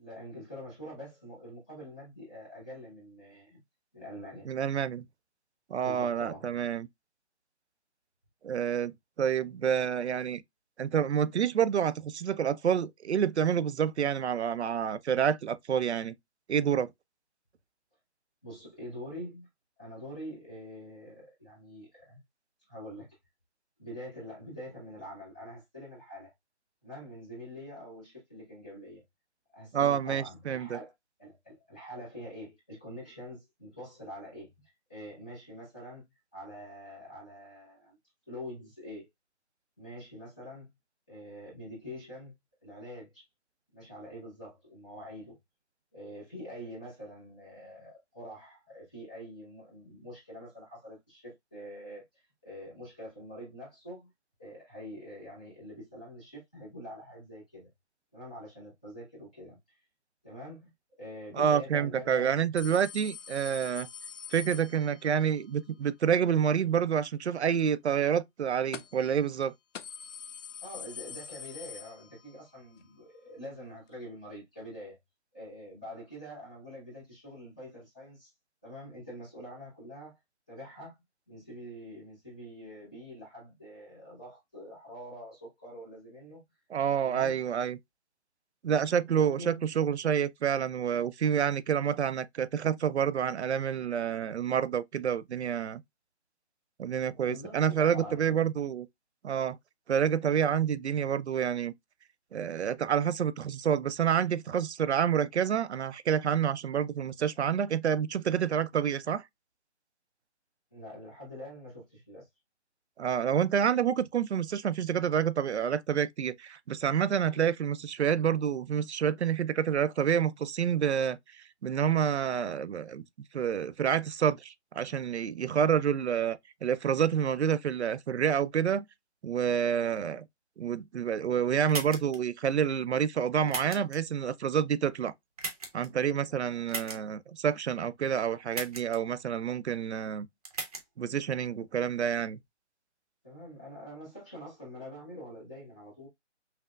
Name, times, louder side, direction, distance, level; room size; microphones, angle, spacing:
voice 1, 0.0-3.6 3.9-4.5 5.7-6.5 18.4-19.5 19.8-22.2 22.7-23.1 23.8-26.3 26.8-29.0 29.5-30.9 31.2-34.5 34.9-38.0 38.3-39.1 39.8-40.7 41.1-42.3 42.6-43.2 43.7-45.4 45.9-52.0 52.4-54.1 54.4-57.7 58.1-59.6 60.2-60.7 61.0-62.3 70.6-75.0 75.3-78.3 78.6-80.2 80.5-81.0 81.3-86.4 87.0-87.4 89.1-89.6 97.2-98.4 110.7-112.3 143.2-146.1, equal, 5° left, 0.7 m, -45 dB
voice 2, 4.5-5.0 5.7-6.9 8.4-10.4 10.8-16.1 16.5-16.9 29.7-30.8 61.3-63.9 64.3-69.5 86.7-87.8 88.6-95.8 96.8-98.9 99.2-99.6 99.9-101.7 102.3-109.2 113.0-123.0 123.3-128.8 129.2-130.2 130.6-135.1 135.7-140.3 141.0-142.4, right 8 dB, 70° right, 0.5 m, -28 dB
sound 1, 62.6-65.3 68.7-69.1 69.4-69.5 69.7-72.5 72.8-72.9 73.9-74.0, left 7 dB, 90° left, 0.5 m, -44 dB
sound 2, 131.7-132.2 133.5-134.0 135.4-135.9 136.7-137.0 138.5-139.0 140.5-140.8, right 3 dB, 30° right, 0.7 m, -36 dB
5.7 x 2.1 x 2.3 m
figure-of-eight pair, 165°, 35 cm